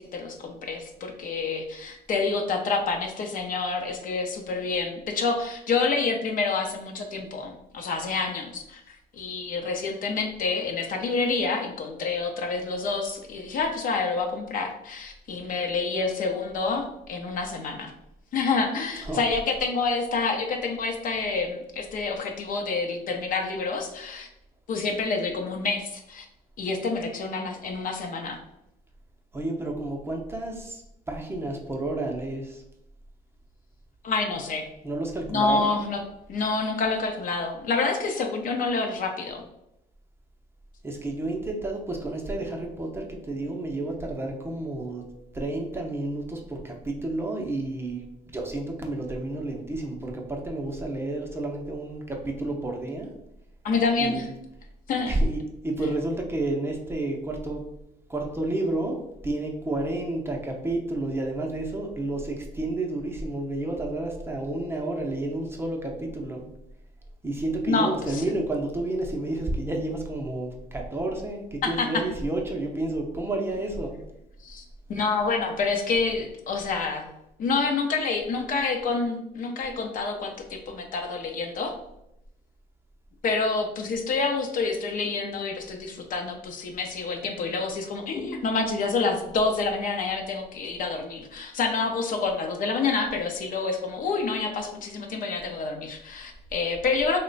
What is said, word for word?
te los compres porque te digo, te atrapan. Este señor escribe súper bien. De hecho, yo leí el primero hace mucho tiempo, o sea, hace años. Y recientemente en esta librería encontré otra vez los dos y dije, ah, pues ah, lo voy a comprar. Y me leí el segundo en una semana. O sea, yo que tengo esta, yo que tengo este, este objetivo de terminar libros, pues siempre les doy como un mes. Y este me lo eché una- en una semana. Oye, pero como cuántas páginas por hora lees, Ay, no sé. ¿no lo has calculado? No, no, no, nunca lo he calculado. La verdad es que según yo no leo rápido. Es que yo he intentado, pues con esta de Harry Potter que te digo, me llevo a tardar como treinta minutos por capítulo y yo siento que me lo termino lentísimo, porque aparte me gusta leer solamente un capítulo por día A mí y, también. y, y pues resulta que en este cuarto, cuarto libro tiene cuarenta capítulos y además de eso los extiende durísimo, me llevo a tardar hasta una hora leyendo un solo capítulo. Y siento que yo no No, lo pues termino y cuando tú vienes y me dices que ya llevas como catorce que quieres leer dieciocho yo pienso, ¿cómo haría eso? no, bueno, pero es que, o sea, no, nunca leí, nunca he con, nunca he contado cuánto tiempo me tardo leyendo, pero pues si estoy a gusto y estoy leyendo y lo estoy disfrutando, pues sí me sigo el tiempo y luego sí es como, "Eh, no manches, ya son las dos de la mañana, ya me tengo que ir a dormir". O sea, no abuso con las dos de la mañana, pero sí luego es como, uy, no, ya pasó muchísimo tiempo y ya me tengo que dormir. Eh, pero yo creo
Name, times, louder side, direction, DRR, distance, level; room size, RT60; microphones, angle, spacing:
voice 1, 0.0-17.9 18.3-24.3 24.7-26.3 26.6-28.4 34.0-34.7 35.3-36.0 36.3-39.5 53.6-54.3 54.9-55.2 67.7-68.2 71.6-72.0 74.4-74.6 74.9-77.1 77.4-81.7 83.2-97.2, left 4 dB, 55° left, 4 dB, 0.6 m, -28 dB
voice 2, 29.3-30.8 31.1-32.6 34.8-35.7 40.8-45.0 45.3-53.1 54.0-54.3 55.1-55.4 55.6-57.6 58.1-59.0 59.2-66.4 67.2-74.0, right 2 dB, 15° right, 1 dB, 0.6 m, -30 dB
3.0 x 2.2 x 3.8 m, 0.83 s
cardioid pair, 110°, 17 cm